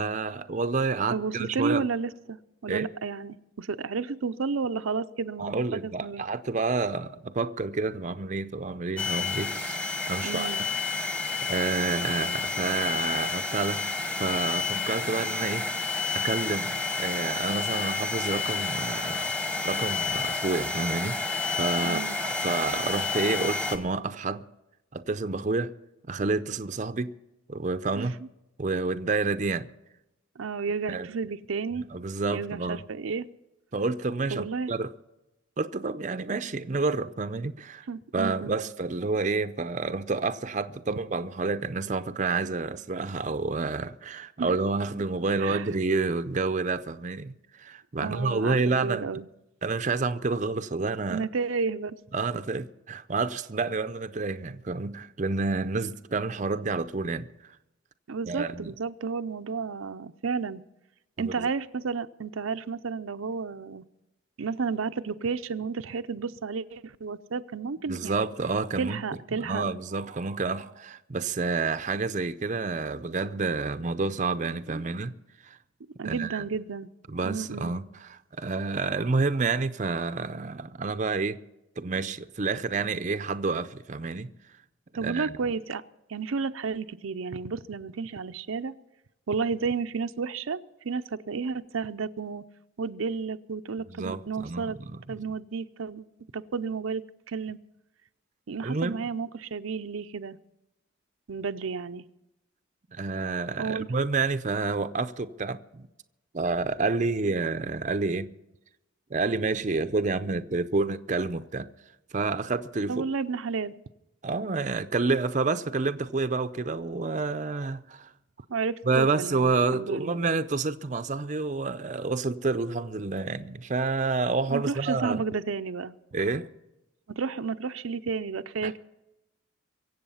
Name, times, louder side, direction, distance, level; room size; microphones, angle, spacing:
voice 1, 0.0-1.8 2.7-2.9 5.4-10.5 11.5-19.3 19.6-24.5 24.9-25.7 26.1-27.1 27.5-28.1 28.6-29.7 30.9-31.1 31.9-32.8 33.7-34.9 35.6-37.8 38.1-49.2 49.6-51.3 52.1-57.5 58.2-58.7 61.2-61.5 67.9-69.0 69.3-75.1 75.4-75.6 76.0-76.4 77.1-81.4 81.8-84.3 85.0-85.3 93.9-95.0 98.6-99.0 102.9-105.9 106.3-108.3 109.1-111.7 112.1-113.0 114.2-118.1 118.9-125.2 126.1-126.5 128.6-128.8, right 3 dB, 35° right, 0.5 m, -29 dB
voice 2, 1.1-6.2 10.2-10.6 21.8-22.2 27.9-28.1 30.4-31.9 32.3-33.3 34.3-34.7 37.9-38.6 44.4-44.5 45.4-45.7 48.0-49.3 51.1-52.0 58.1-60.6 61.2-63.8 64.4-68.3 68.8-69.6 76.0-76.9 77.2-77.7 84.9-85.8 86.1-88.7 89.3-90.6 90.8-92.4 92.8-94.8 95.1-96.0 96.3-97.6 98.5-100.4 101.3-102.0 103.6-103.9 112.9-113.7 118.5-120.2 124.5-125.9 127.2-128.8, right 5 dB, 85° right, 0.6 m, -32 dB
sound 1, 9.0-23.8, left 4 dB, 5° left, 1.1 m, -30 dB
24.0 x 8.0 x 5.6 m
head